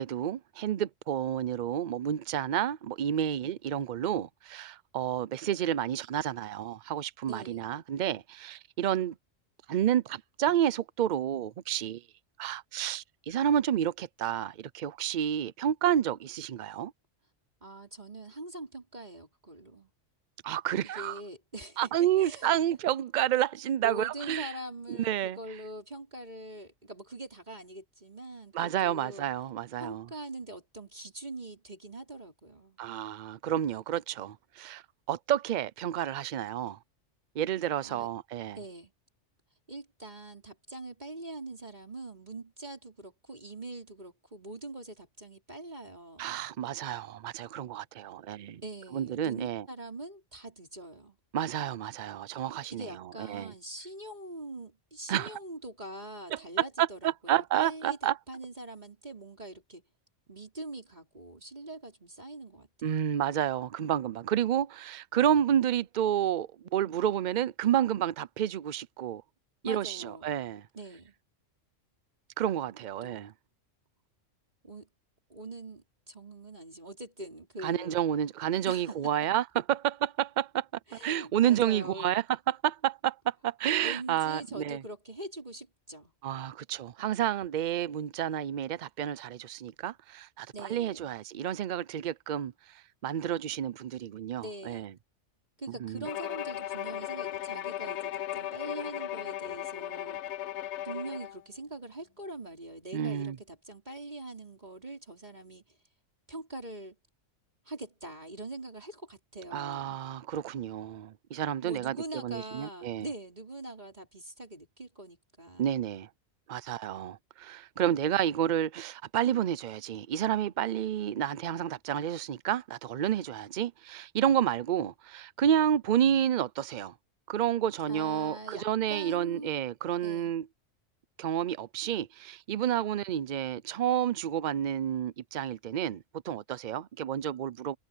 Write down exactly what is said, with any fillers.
그래도 핸드폰으로 뭐 문자나 뭐 이메일 이런 걸로 어 메시지를 많이 전하잖아요, 하고 싶은 네. 말이나. 근데 이런 받는 답장의 속도로 혹시 '아 이 사람은 좀 이렇겠다.' 이렇게 혹시 평가한 적 있으신가요? 아 저는 항상 평가해요, 그걸로. 아 그래요? 이게 항상 평가를 하신다고요? 모든 사람을 네. 그걸로 평가를 그러니까 뭐 그게 다가 아니겠지만 맞아요, 그래도 맞아요, 맞아요. 평가하는 데 어떤 기준이 되긴 하더라고요. 아 그럼요. 그렇죠. 어떻게 평가를 하시나요? 예를 아 들어서 예. 네. 일단 답장을 빨리 하는 사람은 문자도 그렇고 이메일도 그렇고 모든 것에 답장이 빨라요. 아 맞아요, 맞아요. 그런 것 같아요. 예. 네. 그분들은 늦는 예. 사람은 다 늦어요. 맞아요, 맞아요. 이게 정확하시네요. 예. 약간 신용 신용도가 달라지더라고요. 빨리 답하는 사람한테 뭔가 이렇게 믿음이 가고 신뢰가 좀 쌓이는 것 같아요. 음 맞아요. 금방금방. 그리고 그런 분들이 또 뭘 물어보면은 금방금방 답해 주고 싶고 이러시죠. 맞아요. 예. 네. 그런 것 같아요. 또 예. 오 오는 정은 아니지만 어쨌든 가는 그 정 오는 정 가는 정이 고와야 오는 정이 맞아요. 고와야. 아 왠지 저도 네. 그렇게 해 주고 싶죠. 아 그쵸. '항상 내 문자나 이메일에 답변을 잘해 줬으니까 나도 빨리 해 네. 줘야지.' 이런 생각을 들게끔 만들어 주시는 분들이군요. 네. 예. 그러니까 음. 그런 사람들도 분명히 생각 자기가 이제 답장 빨리 하는 거에 대해서 분명히 그렇게 생각을 할 거란 말이에요. '내가 음. 이렇게 답장 빨리 하는 거를 저 사람이 평가를 하겠다.' 이런 생각을 할 것 같아요. 아 그렇군요. 이 사람도 뭐 내가 늦게 보내주면 누구나가 예. 네 누구나가 다 비슷하게 느낄 거니까. 네네. 맞아요. 그럼 '내가 이거를 아 빨리 보내 줘야지. 이 사람이 빨리 나한테 항상 답장을 해 줬으니까 나도 얼른 해 줘야지.' 이런 거 말고 그냥 본인은 어떠세요? 그런 거 전혀 아 그전에 이런 약간 예 네. 그런 경험이 없이 이분하고는 인제 처음 주고받는 입장일 때는 보통 어떠세요? 이렇게 먼저 뭘 물어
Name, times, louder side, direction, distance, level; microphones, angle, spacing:
voice 1, 0.0-9.2 9.7-12.0 12.4-16.9 20.4-21.2 21.8-24.5 24.9-25.4 28.5-30.1 32.8-34.8 35.1-36.8 37.4-38.6 46.2-48.6 48.9-49.6 51.3-52.9 53.2-53.5 55.1-55.4 56.3-56.4 56.8-58.2 62.8-69.2 69.7-70.6 72.4-73.3 77.6-80.7 80.9-84.8 86.2-92.5 93.0-94.9 95.8-96.1 102.9-103.4 109.5-113.1 115.6-116.1 116.5-126.9 127.3-130.5 131.2-137.8, right 10 dB, 50° right, 0.6 m, -30 dB
voice 2, 7.3-7.7 17.6-19.9 20.9-22.6 23.8-29.2 29.8-32.8 37.8-38.1 38.5-38.9 39.7-46.3 48.6-51.2 52.7-59.8 60.3-63.0 69.6-70.4 70.7-71.1 73.0-73.2 74.6-74.9 75.3-78.0 78.7-79.1 80.9-82.2 83.8-86.1 87.0-87.1 90.5-91.1 94.4-94.9 95.6-100.2 100.8-105.7 106.3-106.9 107.7-110.0 111.6-115.7 127.9-129.6 130.0-130.3, right 2 dB, 35° right, 4.9 m, -43 dB
Bowed string instrument, 96.0-101.4, left 12 dB, 70° left, 0.9 m, -36 dB
omnidirectional pair, 1.3 m